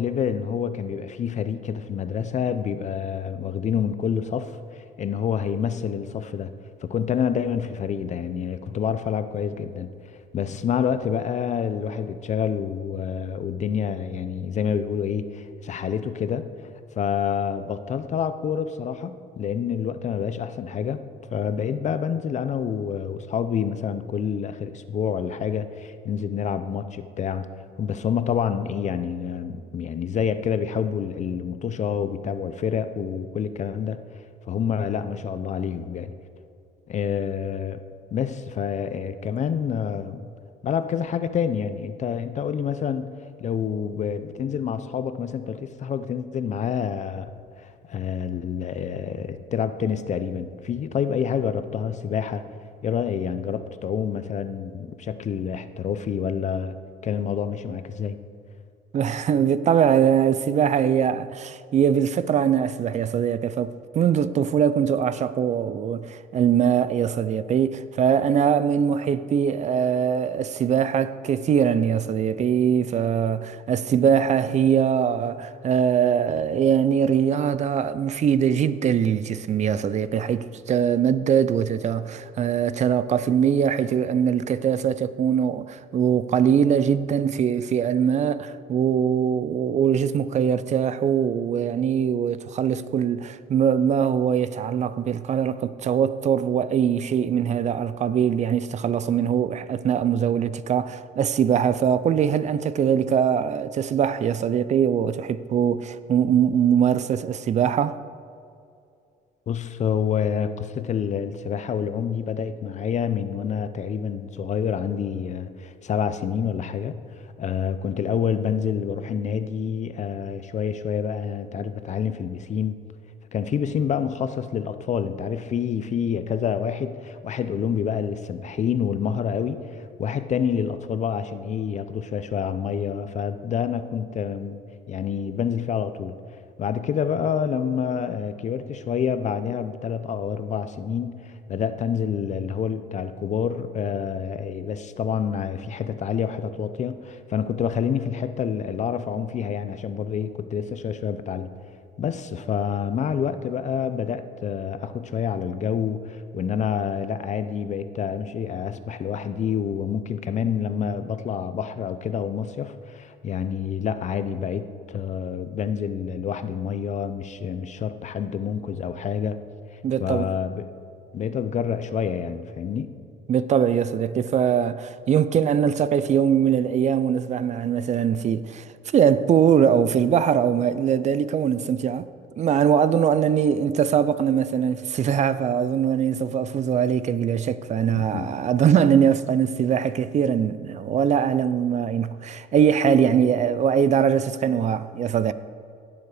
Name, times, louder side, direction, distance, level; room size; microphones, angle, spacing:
voice 1, 0.0-6.5 6.8-9.9 10.3-21.0 21.3-27.5 27.8-34.0 34.5-36.1 36.9-37.8 38.1-40.2 40.6-43.1 43.4-47.3 47.6-52.4 52.8-56.8 57.0-58.2 109.5-117.0 117.4-122.8 123.3-134.6 134.9-136.2 136.6-151.5 152.0-169.4 170.0-170.7 171.1-172.9 187.9-188.3, left 7 dB, 45° left, 0.6 m, -27 dB
voice 2, 58.9-108.0 169.8-170.3 173.3-182.1 182.4-195.3, right 8 dB, 45° right, 0.5 m, -22 dB
16.5 x 7.2 x 5.0 m
cardioid pair, 110°, 17 cm